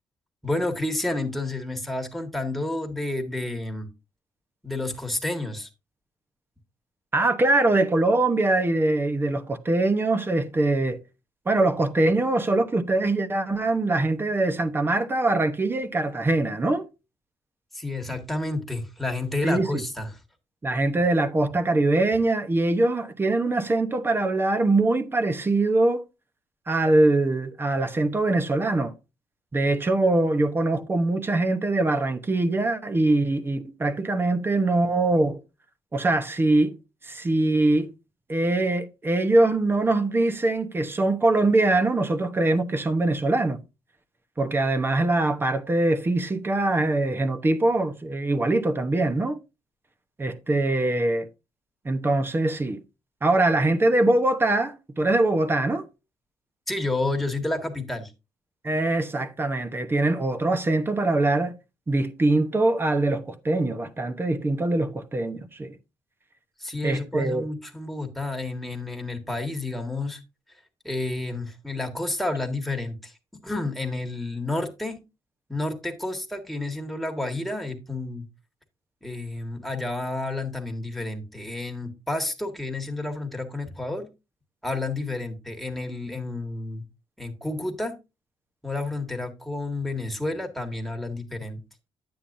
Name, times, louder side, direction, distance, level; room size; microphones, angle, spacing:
voice 1, 0.4-3.9 4.6-5.7 17.7-20.1 56.7-58.1 66.6-70.2 70.8-73.2 73.4-75.0 75.5-78.2 79.0-84.1 84.6-86.8 87.2-88.0 88.6-91.6, left 2 dB, ahead, 1.7 m, -30 dB
voice 2, 7.1-11.0 11.5-16.9 19.4-19.8 20.6-26.0 26.7-28.9 29.5-35.4 35.9-36.8 37.0-37.9 38.3-43.6 44.4-49.4 50.2-51.3 51.8-52.8 53.2-55.9 58.6-61.6 61.9-65.8 66.8-67.5, right 2 dB, 20° right, 1.0 m, -23 dB
9.6 x 8.7 x 2.6 m
cardioid pair, 105°, 10 cm